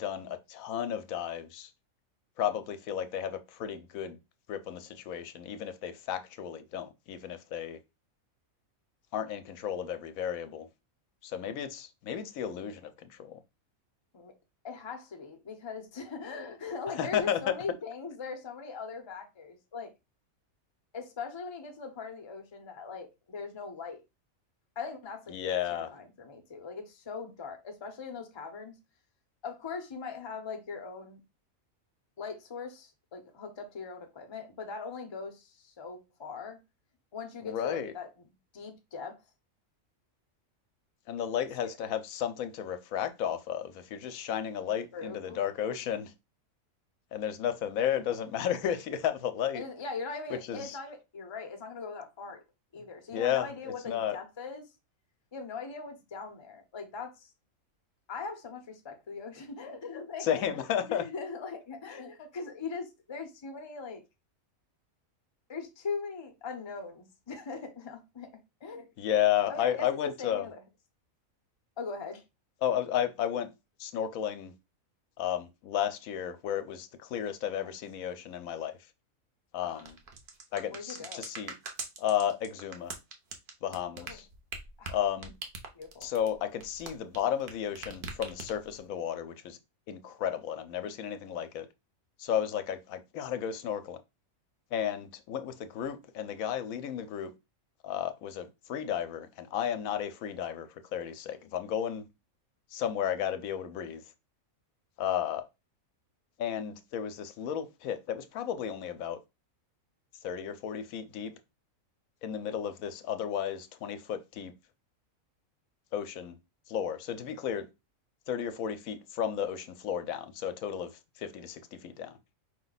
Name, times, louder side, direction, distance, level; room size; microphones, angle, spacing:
voice 1, 0.0-1.7 2.4-4.2 4.5-7.8 9.1-10.7 11.2-13.4 17.0-17.4 25.3-25.9 37.4-37.9 41.1-46.1 47.1-49.6 50.5-50.8 53.1-53.5 53.9-54.2 60.2-61.0 69.0-70.5 72.6-73.5 73.8-74.5 75.2-78.7 79.5-80.0 80.5-81.5 82.0-82.9 83.6-84.3 84.9-85.3 86.0-89.6 89.9-91.7 92.2-94.0 94.7-97.3 97.8-102.1 102.7-104.0 105.0-105.4 106.4-109.2 110.2-111.3 112.2-114.5 115.9-116.4 116.7-117.7 118.3-122.2, left 9 dB, 80° left, 1.0 m, -33 dB
voice 2, 14.6-19.9 20.9-24.0 24.8-25.4 25.7-28.8 29.4-31.2 32.2-36.6 37.1-38.1 38.5-39.2 41.6-41.7 44.9-45.4 49.5-52.4 52.7-54.7 55.3-57.3 58.1-64.0 65.5-68.3 68.6-68.8 69.5-70.6 71.8-72.2 77.6-77.7 79.6-79.9 80.7-81.2 84.0-84.2 84.8-85.0 85.7-86.1, left 4 dB, 30° left, 0.6 m, -40 dB
sound 1, 79.8-87.5 87.8-88.8, right 4 dB, 50° right, 0.7 m, -42 dB
5.0 x 2.2 x 3.9 m
omnidirectional pair, 1.4 m